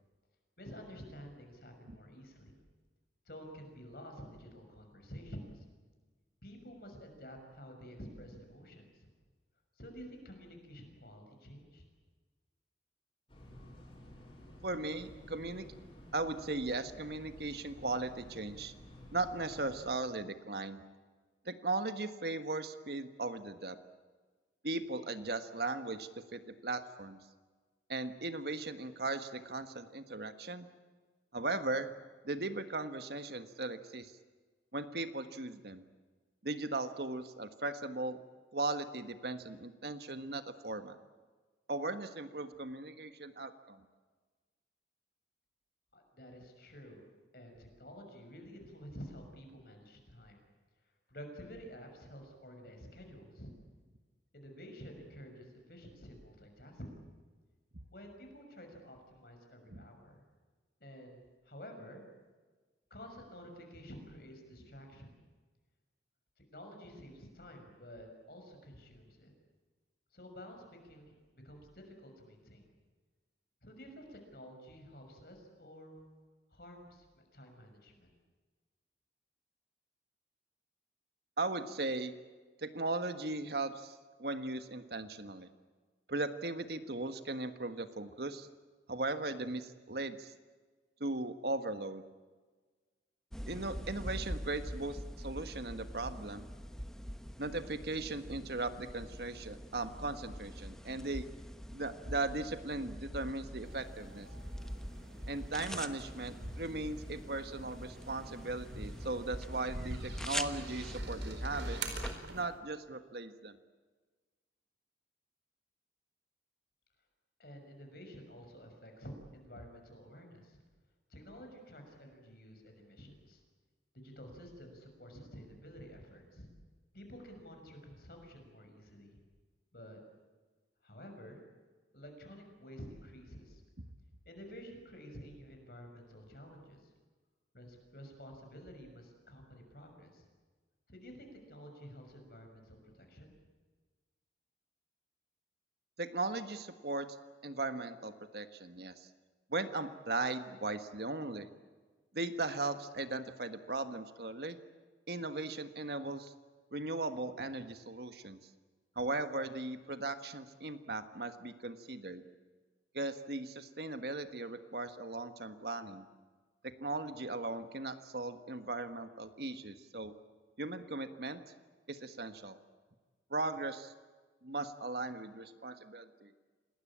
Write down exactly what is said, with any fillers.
Misunderstandings happen more easily. Tone can be lost in digital conversations. People must adapt how they express emotions. So, do you think communication quality changed? For me, communic- I would say yes, communication quality change, not necessarily decline. Technology favors speed over the depth. People adjust language to fit the platforms, and innovation encourages the constant interaction. However, the deeper conversation still exists when people choose them. Digital tools are flexible, quality depends on intention, not a format. Awareness improves communication outcomes. Uh, That is true, and technology really influences how people manage time. Productivity apps helps organize schedules. Innovation encourages efficiency and multitasking. When people try to optimize every hour, and however, constant notification creates distraction. Technology saves time but also consumes it. So balance became, becomes difficult to maintain. So do you feel technology helps us or harms ma- time management? I would say technology helps when used intentionally. Productivity tools can improve the focus. However, the mis leads to overload. Inno- innovation creates both solution and the problem. Notification interrupt the concentration, um, concentration, and the, the the discipline determines the effectiveness. And time management remains a personal responsibility. So that's why the technology support the habits, not just replace them. And innovation also affects environmental awareness. Technology tracks energy use and emissions. Digital systems support sustainability efforts. People can monitor consumption more easily. But, however, electronic waste increases. Innovation creates a new environmental challenges. Res- responsibility must accompany progress. So do you think technology helps environmental protection? Technology supports environmental protection, yes, when applied wisely only. Data helps identify the problems clearly. Innovation enables renewable energy solutions. However, the production's impact must be considered because the sustainability requires a long-term planning. Technology alone cannot solve environmental issues, so human commitment is essential. Progress must align with responsibility.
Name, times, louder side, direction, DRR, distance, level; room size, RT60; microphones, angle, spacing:
voice 1, 0.6-2.6 3.3-5.6 6.4-8.9 9.8-11.8 45.9-47.1 47.3-50.4 51.1-53.5 54.3-56.8 57.9-60.2 60.8-62.1 62.9-65.1 66.4-69.3 70.1-72.7 73.6-76.1 76.5-78.1 117.4-120.6 121.1-123.4 123.9-126.5 126.9-129.2 129.7-130.0 130.8-131.4 131.9-133.6 134.2-136.9 137.5-140.2 140.9-143.3, equal, 55° left, 3 dB, 6.3 m, -51 dB
sound 1, 13.3-19.9, equal, 30° left, 6.9 m, -53 dB
voice 2, 14.6-15.7 16.1-18.7 19.1-20.8 21.4-23.8 24.6-27.2 27.9-30.7 31.3-31.9 32.2-34.1 34.7-35.8 36.4-38.2 38.5-40.9 41.7-43.8 59.7-59.8 81.4-82.2 82.6-85.5 86.1-88.5 88.9-90.3 91.0-92.0 93.5-96.5 97.4-101.3 101.7-104.3 105.3-111.8 112.3-113.6 146.0-147.2 147.4-149.1 149.5-151.5 152.1-154.6 155.1-156.3 156.7-158.4 159.0-162.2 162.9-166.1 166.6-170.1 170.6-171.4 171.9-172.6 173.3-173.9 174.4-176.3, right 2 dB, 60° right, 10 dB, 1.5 m, -38 dB
sound 2, 93.3-112.2, equal, 5° left, 1.2 m, -44 dB
sound 3, 103.6-112.5, right 2 dB, 80° right, 4.6 m, -46 dB
27.5 x 19.5 x 8.8 m, 1.4 s
head